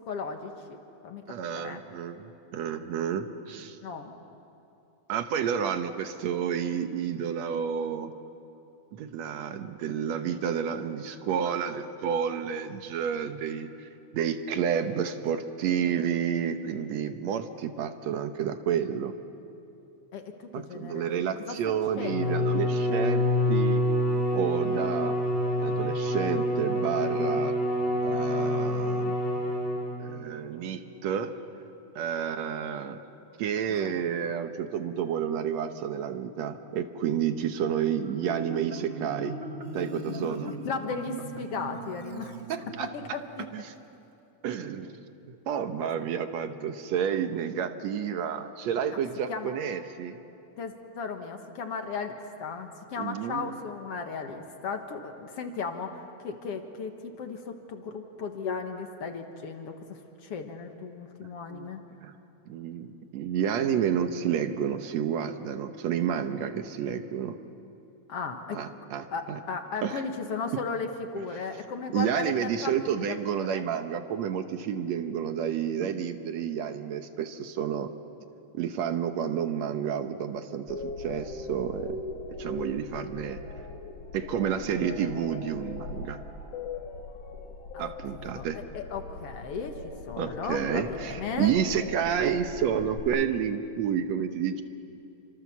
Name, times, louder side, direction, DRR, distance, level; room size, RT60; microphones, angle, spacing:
voice 1, 0.1-1.8 3.8-4.1 20.1-21.6 22.0-22.4 33.8-34.0 40.0-42.4 42.8-43.5 45.8-45.9 49.3-49.5 50.6-52.1 52.4-61.8 68.1-68.6 69.1-73.0 73.4-73.6 87.7-91.5, left 5 dB, 55° left, 5 dB, 2.3 m, -36 dB
voice 2, 1.3-2.2 2.5-3.8 5.1-8.1 8.9-19.2 20.5-23.8 24.3-25.2 25.6-27.5 28.0-29.2 30.0-31.4 32.0-33.0 33.4-39.4 39.7-40.5 42.5-42.9 43.5-43.7 44.4-45.0 45.3-50.2 53.0-53.6 61.5-61.7 62.0-62.1 62.5-67.4 68.5-69.4 69.8-70.0 71.9-77.9 78.5-82.0 82.4-83.4 84.1-86.2 87.8-88.6 90.2-94.6, right 8 dB, 70° right, 8 dB, 2.2 m, -30 dB
Bowed string instrument, 21.9-30.2, left 1 dB, 20° left, 3.7 m, -27 dB
Marimba xylophone, 38.0-43.1, right 2 dB, 50° right, 0.8 m, -39 dB
sound 1, 80.7-93.0, left 3 dB, 85° left, 4.0 m, -40 dB
28.5 x 25.5 x 7.3 m, 2.8 s
omnidirectional pair, 3.3 m